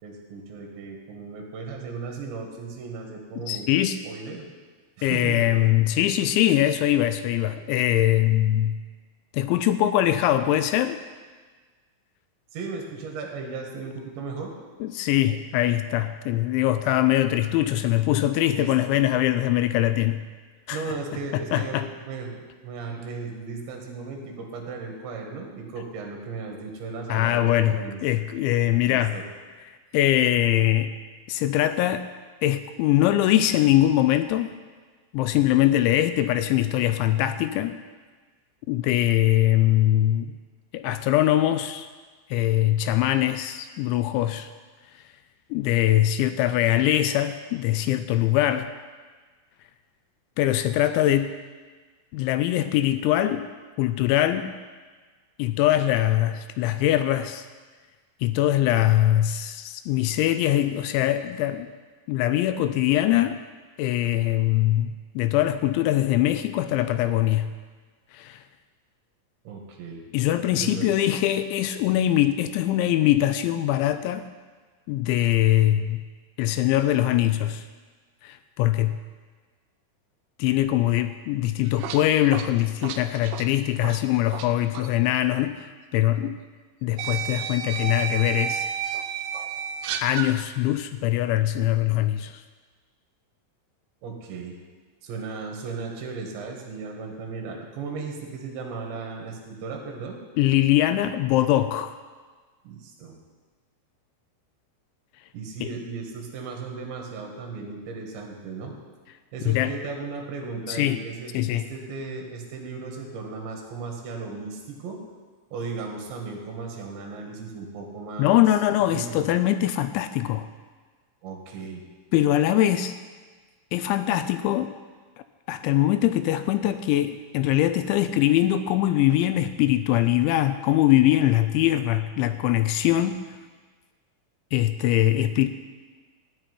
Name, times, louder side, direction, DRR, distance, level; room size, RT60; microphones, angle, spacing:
voice 1, 0.0-4.5 5.0-5.5 12.5-14.5 18.5-18.7 20.7-28.0 28.8-29.2 69.5-70.1 70.5-71.0 94.0-94.6 95.0-100.2 102.6-103.2 105.3-108.8 109.3-115.0 115.5-118.4 118.8-119.3 121.2-121.9, right 4 dB, 70° right, 1 dB, 3.9 m, -36 dB
voice 2, 3.5-4.0 5.0-8.8 9.3-11.0 14.8-20.2 20.7-20.8 21.3-21.9 27.1-29.2 29.9-30.9 31.3-32.1 32.4-34.5 35.1-37.7 38.7-40.3 40.7-41.9 42.3-44.5 45.5-48.7 50.4-51.3 52.1-53.5 53.8-54.5 55.4-57.5 58.2-61.7 62.1-63.4 63.8-67.5 68.1-68.4 70.1-74.2 74.9-76.0 76.4-77.6 78.2-79.0 80.4-86.4 86.8-88.7 90.0-92.4 100.4-102.0 105.6-105.7 109.5-109.7 110.7-111.0 111.3-111.6 118.2-120.5 122.1-123.0 123.7-124.7 125.5-133.2 134.5-135.5, left 13 dB, 85° left, 11 dB, 2.8 m, -22 dB
sound 1, 81.5-84.5 84.7-84.9 86.0-86.1 87.0-90.3, right 9 dB, 90° right, 2.2 m, -31 dB
15.0 x 5.8 x 9.7 m, 1.4 s
omnidirectional pair, 5.5 m